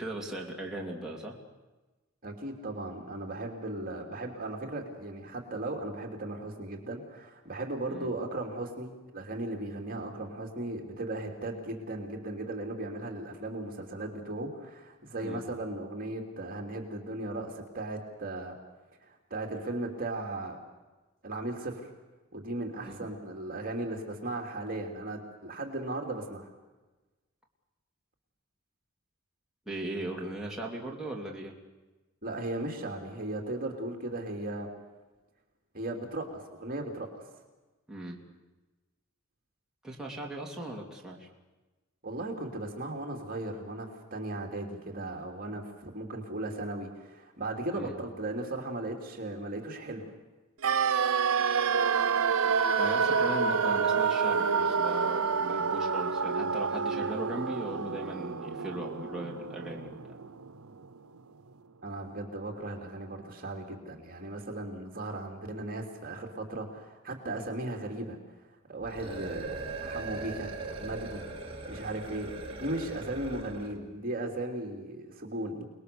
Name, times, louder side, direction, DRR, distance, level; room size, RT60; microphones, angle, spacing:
voice 1, 0.0-1.3 7.9-8.1 15.2-15.4 22.8-23.0 29.7-31.5 37.9-38.2 39.8-41.3 47.7-47.9 52.8-60.0 69.0-69.3, right 1 dB, 5° right, -3 dB, 3.2 m, -38 dB
voice 2, 2.2-18.5 19.1-20.6 21.2-21.9 22.3-26.5 32.2-34.7 35.7-37.2 42.0-50.1 61.8-68.4 68.7-70.5 70.8-71.2 71.7-75.7, right 2 dB, 45° right, 2 dB, 3.0 m, -37 dB
sound 1, 50.6-60.6 60.8-60.9, right 5 dB, 85° right, 0.8 m, -28 dB
sound 2, 68.8-73.8, right 3 dB, 25° right, 2.7 m, -40 dB
29.0 x 20.5 x 6.9 m, 1.2 s
head